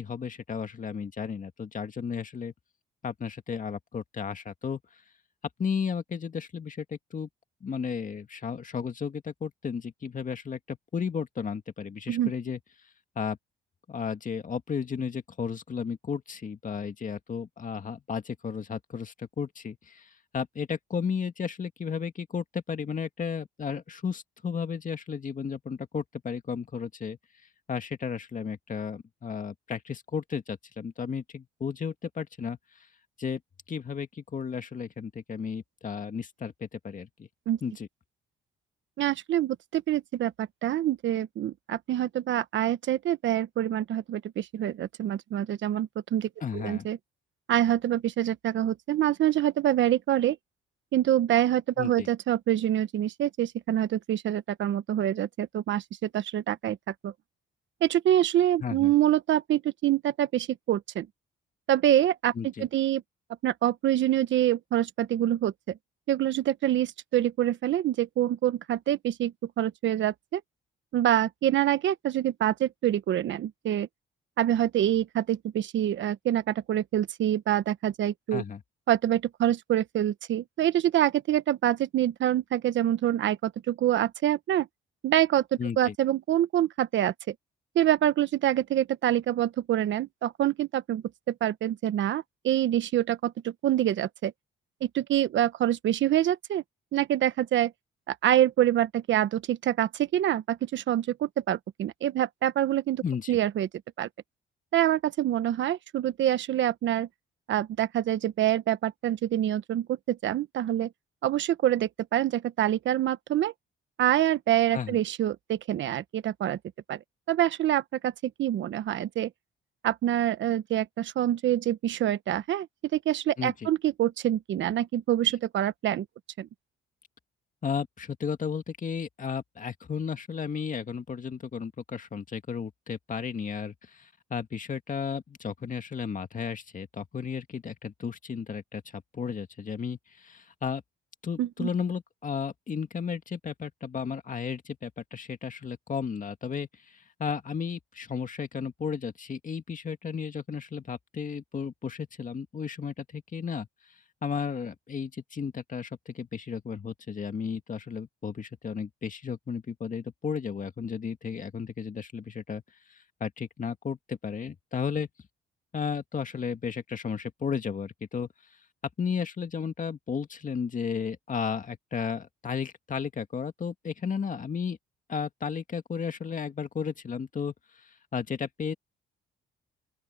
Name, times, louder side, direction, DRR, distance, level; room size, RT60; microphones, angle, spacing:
voice 1, 0.0-2.5 3.0-4.8 5.6-7.3 7.6-12.6 13.2-13.4 13.9-27.2 27.7-32.9 33.2-33.4 33.7-37.3 37.6-37.9 46.4-46.9 51.8-52.1 58.6-58.9 62.3-62.7 78.3-78.6 85.6-85.9 103.0-103.4 114.7-115.0 123.4-123.5 127.6-140.8 141.2-153.9 154.2-162.6 162.9-165.1 165.7-168.3 169.0-174.8 175.1-178.7, left 6 dB, 40° left, 2.0 m, -34 dB
voice 2, 39.0-47.0 47.5-50.4 50.9-56.8 57.0-57.1 57.8-61.1 61.7-63.0 63.4-65.8 66.1-70.4 70.9-73.9 74.4-78.4 78.9-84.7 85.0-85.4 85.8-87.3 87.7-94.3 94.8-96.6 96.9-97.7 98.1-103.0 103.3-103.7 104.0-104.1 104.7-107.1 107.5-110.9 111.2-113.5 114.0-116.6 116.9-117.0 117.3-118.1 118.4-119.3 119.8-122.7 122.9-126.0 126.4-126.5 141.4-141.7, right 12 dB, 70° right, 1.1 m, -26 dB
open air
cardioid pair, 90°, 20 cm